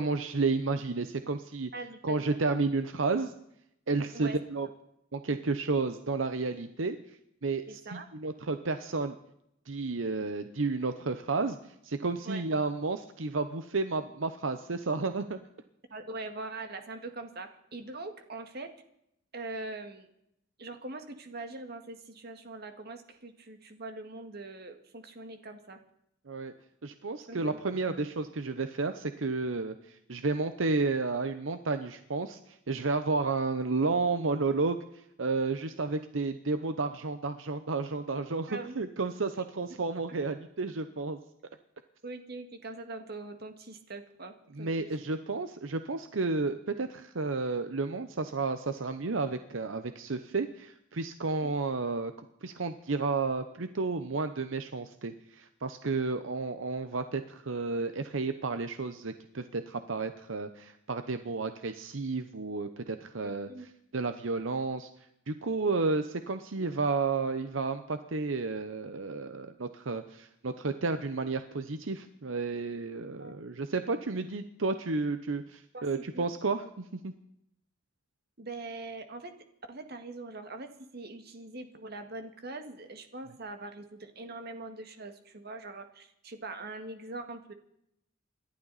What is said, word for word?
comment je l'ai imaginé. C'est comme si, quand je termine une phrase, elle se ouais. développe en quelque chose dans la réalité, mais si une autre personne dit, euh, dit une autre phrase, c'est comme s'il ouais. y a un monstre qui va bouffer ma, ma phrase, c'est ça? Ouais, voilà, c'est un peu comme ça. Et donc, en fait, euh, genre, comment est-ce que tu vas agir dans ces situations-là? Comment est-ce que tu, tu vois le monde euh, fonctionner comme ça? Ouais. Je pense que la première des choses que je vais faire, c'est que je vais monter à une montagne, je pense, et je vais avoir un long monologue euh, juste avec des, des mots d'argent, d'argent, d'argent, d'argent. Comme ça, ça transforme en réalité, je pense. Ok, ok, comme ça dans ton, ton petit stock, quoi. Ton Mais petit... je pense, je pense que peut-être euh, le monde, ça sera, ça sera mieux avec, avec ce fait, puisqu'on euh, puisqu'on dira plutôt moins de méchanceté. Parce qu'on on va être euh, effrayé par les choses qui peuvent être apparaître euh, par des mots agressifs ou euh, peut-être euh, de la violence. Du coup, euh, c'est comme s'il va, il va impacter euh, notre, notre terre d'une manière positive. Et, euh, je sais pas, tu me dis, toi, tu, tu, euh, tu penses quoi? Ben, en fait, en fait, t'as raison. Genre, en fait, si c'est utilisé pour la bonne cause, je pense que ça va résoudre énormément de choses, tu vois. Genre, je sais pas, un exemple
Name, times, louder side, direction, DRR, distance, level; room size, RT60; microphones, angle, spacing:
voice 1, 0.0-1.7 2.0-3.3 3.9-4.7 5.1-7.0 7.4-9.1 9.7-11.6 11.8-15.4 26.3-26.5 26.8-34.8 35.2-41.2 44.6-52.1 52.4-63.5 63.9-64.9 65.3-77.1, right 3 dB, 80° right, 9 dB, 0.8 m, -32 dB
voice 2, 1.7-2.4 4.1-4.4 7.7-8.1 12.2-12.4 15.9-18.7 19.3-20.1 20.6-25.8 27.3-27.6 38.5-38.7 42.0-44.9 51.4-51.5 63.2-63.7 73.2-73.4 75.7-76.3 76.5-76.6 78.4-79.4 79.7-87.5, right 2 dB, 55° right, 7 dB, 1.8 m, -42 dB
28.0 x 12.0 x 4.1 m, 0.78 s
head